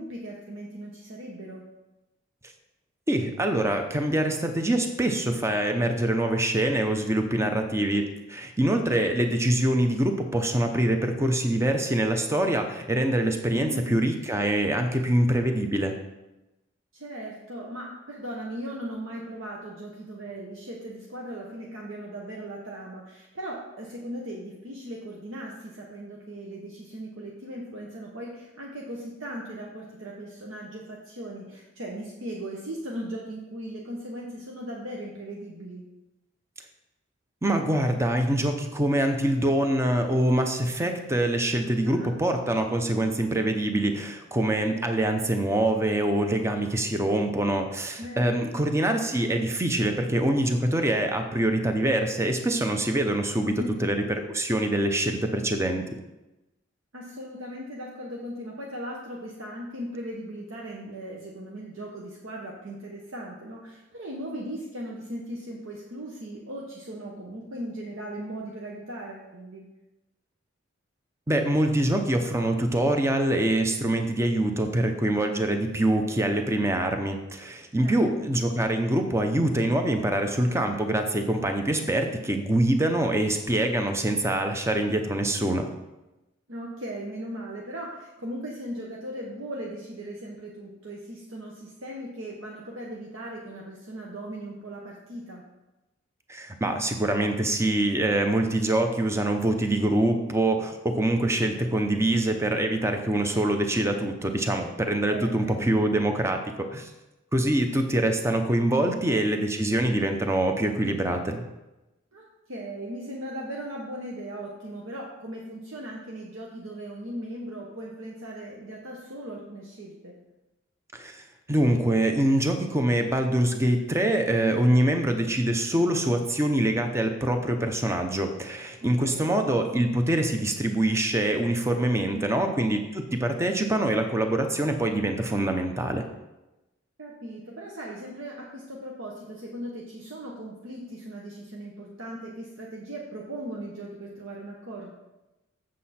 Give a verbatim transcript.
Dubbi che altrimenti non ci sarebbero. Sì, allora, cambiare strategia spesso fa emergere nuove scene o sviluppi narrativi. Inoltre, le decisioni di gruppo possono aprire percorsi diversi nella storia e rendere l'esperienza più ricca e anche più imprevedibile. Certo, ma perdonami, io non ho mai provato giochi dove le scelte di squadra alla fine cambiano davvero la trama. Però, eh, secondo te è difficile coordinarsi sapendo che le decisioni collettive influenzano poi anche così tanto i rapporti tra personaggi o fazioni? Cioè, mi spiego, esistono giochi in cui le conseguenze sono davvero imprevedibili? Ma guarda, in giochi come Until Dawn o Mass Effect le scelte di gruppo Ah, portano a conseguenze imprevedibili, come alleanze nuove o legami che si rompono. eh. Ehm, coordinarsi è difficile perché ogni giocatore è- ha priorità diverse e spesso non si vedono subito tutte le ripercussioni delle scelte precedenti. Assolutamente d'accordo con te, ma poi tra l'altro questa anche imprevedibilità rende, secondo me, il gioco di squadra più interessante, no? Però i nuovi rischiano di sentirsi un po' esclusi o ci sono comunque in generale modi per aiutarli? Beh, molti giochi offrono tutorial e strumenti di aiuto per coinvolgere di più chi ha le prime armi. In più, Certo. giocare in gruppo aiuta i nuovi a imparare sul campo grazie ai compagni più esperti che guidano e spiegano senza lasciare indietro nessuno. Ok, meno male, però comunque se un giocatore vuole decidere sempre tutto, esistono sistemi che vanno proprio ad evitare che una persona domini un po' la partita. Ma sicuramente sì, eh, molti giochi usano voti di gruppo o comunque scelte condivise per evitare che uno solo decida tutto, diciamo, per rendere tutto un po' Certo. più democratico. Così tutti restano coinvolti e le decisioni diventano più equilibrate. Okay, mi sembra davvero una buona idea, ottimo, però come funziona anche nei giochi dove ogni membro può influenzare in realtà solo alcune scelte? Dunque, in giochi come Baldur's Gate tre, eh, ogni membro decide solo su azioni legate al proprio personaggio. In questo modo il potere si distribuisce uniformemente, no? Quindi tutti partecipano e la collaborazione poi diventa fondamentale. Capito, però sai, sempre a questo proposito, secondo te ci sono conflitti su una decisione importante? Che strategie propongono i giochi per trovare un accordo?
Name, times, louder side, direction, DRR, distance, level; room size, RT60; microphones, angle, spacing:
voice 1, 0.0-1.6 13.5-13.8 16.9-35.8 41.8-42.1 48.0-48.5 53.4-53.7 56.9-69.6 77.8-78.2 86.5-95.4 105.0-105.5 108.8-108.9 112.1-120.2 129.0-129.3 132.1-132.5 137.0-144.9, right 1 dB, 75° right, -2 dB, 1.1 m, -38 dB
voice 2, 3.1-16.0 37.4-53.5 53.8-55.9 71.3-85.7 96.3-106.9 107.3-111.4 120.9-136.0, right 1 dB, 15° right, 5 dB, 0.7 m, -25 dB
7.8 x 7.5 x 4.3 m, 1.0 s
head